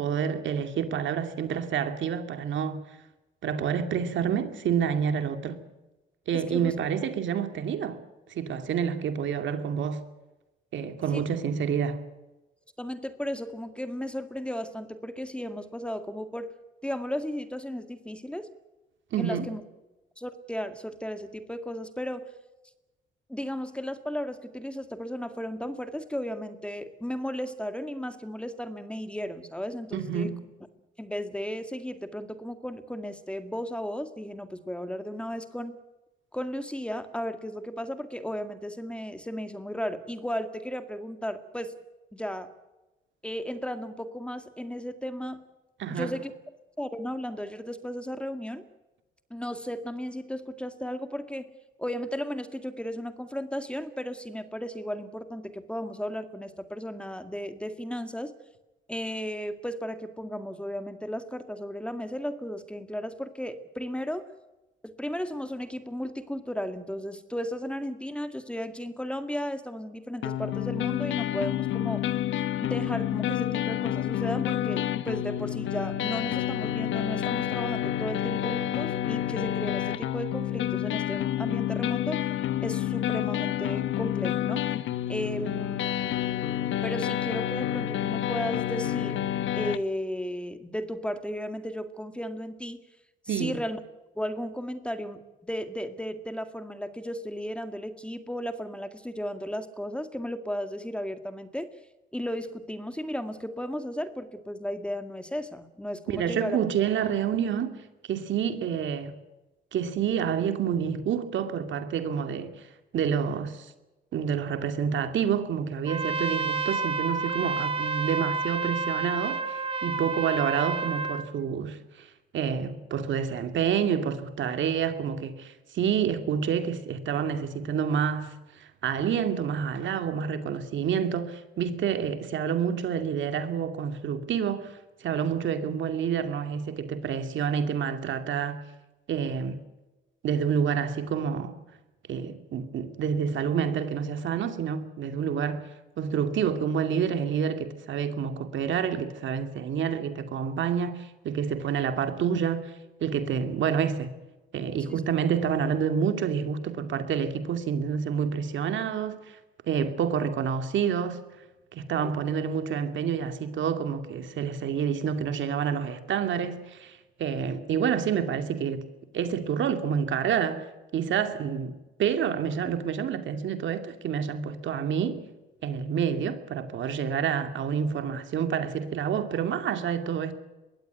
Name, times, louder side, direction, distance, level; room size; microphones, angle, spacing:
voice 1, 0.0-2.8 3.4-5.6 6.3-8.0 8.3-10.0 10.7-12.0 19.1-19.5 29.9-30.4 45.8-46.1 93.3-93.6 106.1-109.2 109.7-112.7 112.9-113.7 114.1-122.1 122.3-138.6 139.1-139.6 140.2-141.5 142.1-145.7 146.0-152.7 153.0-154.1 154.5-159.2 159.7-161.2 161.7-168.8 169.1-170.6 170.9-175.2 175.6-180.3, right 7 dB, 70° right, 2.5 m, -28 dB
voice 2, 6.3-6.8 11.1-11.2 12.8-16.5 16.8-18.5 19.2-19.6 20.2-22.3 23.3-30.3 31.0-35.8 36.3-41.8 42.1-42.5 43.2-45.4 45.9-46.3 46.8-48.7 49.3-51.5 51.8-58.3 58.9-64.3 64.8-72.0 72.6-82.2 82.6-84.7 85.1-86.2 86.8-89.2 89.5-92.8 93.2-93.8 94.2-101.7 102.1-106.6 154.9-155.0 162.0-162.1, equal, 5° left, 2.0 m, -35 dB
sound 1, 70.2-89.8, left 12 dB, 75° left, 1.1 m, -29 dB
Trumpet, 115.8-121.3, right 4 dB, 30° right, 2.2 m, -30 dB
22.0 x 16.5 x 9.2 m
cardioid pair, 90°, 20 cm